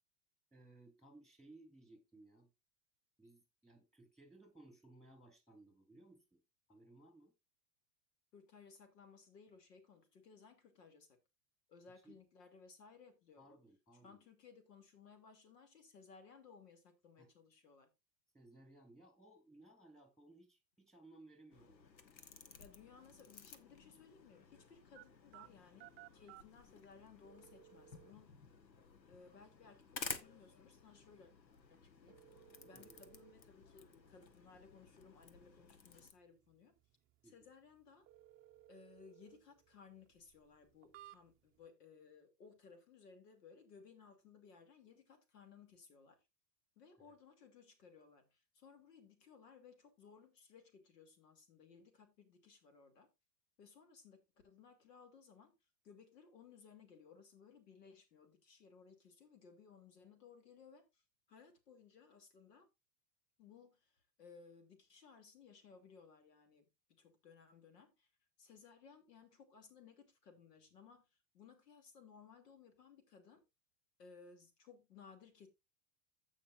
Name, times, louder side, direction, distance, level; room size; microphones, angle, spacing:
voice 1, 0.5-2.5 3.2-6.4 6.7-7.3 12.0-12.2 13.4-14.2 17.2-17.3 18.3-22.1 32.7-33.0 37.2-37.4 47.0-47.2, right 2 dB, ahead, 3.5 m, -61 dB
voice 2, 8.3-11.2 11.7-13.6 14.0-17.9 22.6-28.4 29.1-31.3 31.7-32.2 32.6-36.7 37.2-38.1 38.7-46.2 46.8-53.1 53.6-55.5 55.8-62.7 63.4-68.1 68.4-73.4 74.0-75.5, left 5 dB, 70° left, 2.9 m, -61 dB
sound 1, 21.5-36.1, left 5 dB, 85° left, 1.2 m, -54 dB
sound 2, 24.9-41.7, right 15 dB, 25° right, 0.6 m, -64 dB
15.5 x 5.4 x 2.5 m
hypercardioid pair, 95°, 50 cm